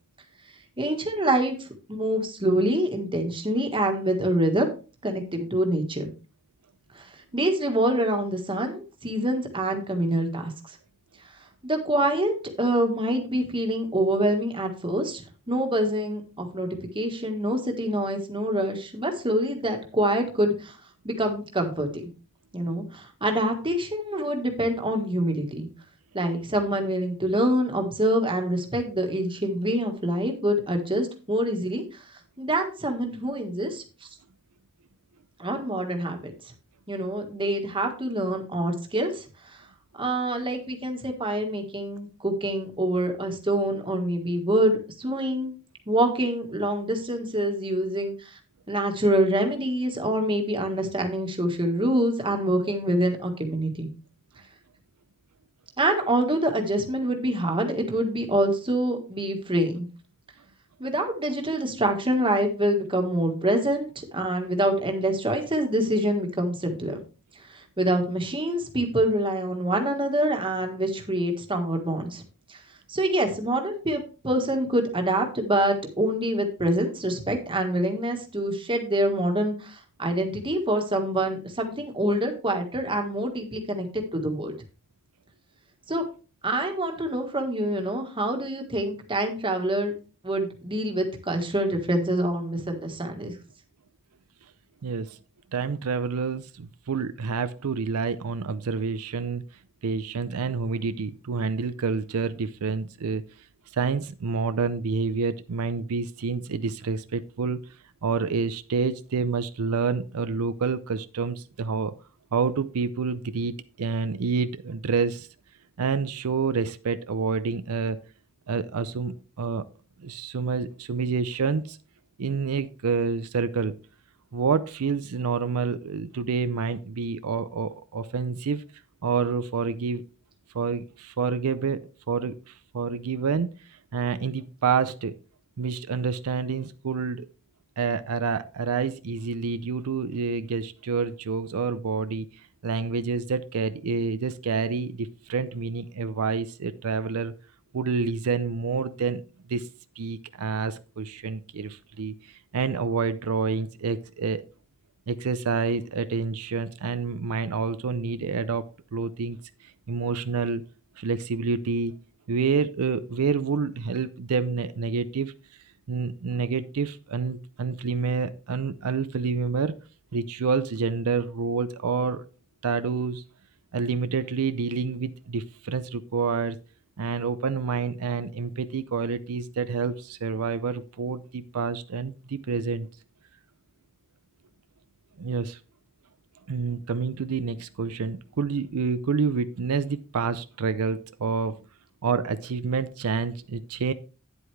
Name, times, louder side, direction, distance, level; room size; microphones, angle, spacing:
voice 1, 0.8-4.7 5.0-6.1 6.9-10.8 11.6-16.7 16.9-20.8 21.0-22.0 22.5-25.7 26.1-33.8 35.4-36.3 36.9-39.6 40.0-45.5 45.9-48.4 48.7-53.9 55.8-59.9 60.8-67.0 67.5-72.2 72.5-72.6 72.9-83.9 84.1-84.5 85.9-86.0 86.4-89.9 90.2-93.3, right 1 dB, 25° right, 1.5 m, -26 dB
voice 2, 94.8-95.2 95.5-99.4 99.8-103.2 103.7-107.6 108.0-111.9 112.3-115.3 115.8-118.0 118.5-119.7 120.0-121.8 122.2-123.7 124.3-128.6 129.0-130.0 130.5-135.1 135.6-137.3 137.8-142.3 142.6-147.3 147.7-149.2 149.5-149.7 150.0-154.4 155.1-158.6 158.9-160.6 161.0-161.9 162.3-165.3 165.9-169.7 170.1-172.2 172.6-173.2 173.7-176.6 177.0-182.9 185.2-185.6 186.5-191.6 192.0-193.9, right 5 dB, 80° right, 0.5 m, -28 dB
9.8 x 7.9 x 3.3 m
head